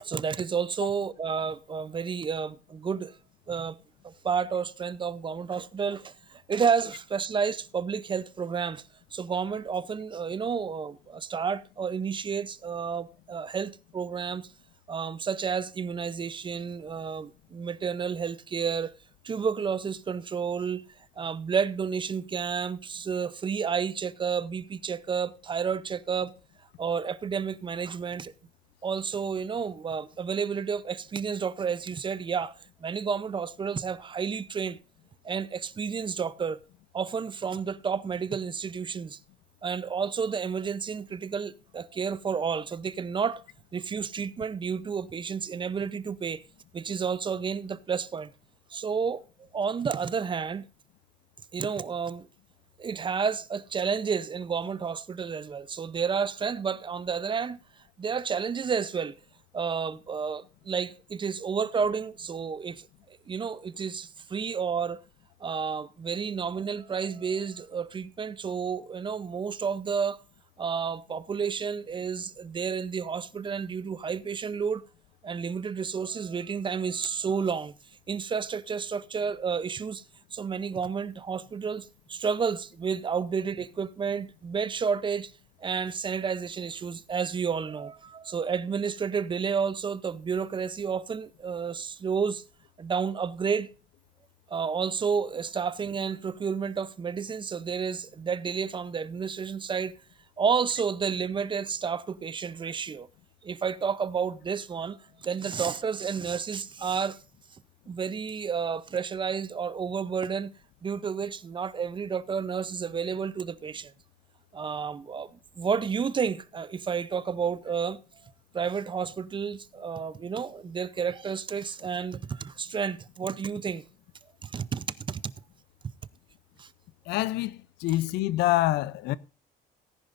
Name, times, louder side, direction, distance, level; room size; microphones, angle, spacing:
voice 1, 0.0-3.2 3.5-3.8 4.0-8.8 9.1-14.5 14.9-18.9 19.2-20.9 21.2-26.3 26.8-28.3 28.8-32.5 32.8-34.8 35.2-36.6 36.9-39.2 39.6-43.4 43.7-46.4 46.7-48.3 48.7-50.7 51.5-52.3 52.8-57.6 58.0-59.1 59.5-65.0 65.4-70.2 70.6-74.8 75.2-77.7 78.1-80.0 80.3-85.3 85.6-92.4 92.8-93.7 94.5-100.0 100.4-103.1 103.4-107.2 107.9-110.5 110.8-113.9 114.5-118.0 118.5-123.8 124.4-125.3 126.6-126.7, right 6 dB, 30° right, 0.6 m, -31 dB
voice 2, 127.1-129.2, left 16 dB, 80° left, 0.5 m, -26 dB
18.0 x 10.5 x 2.5 m
cardioid pair, 110°, 17 cm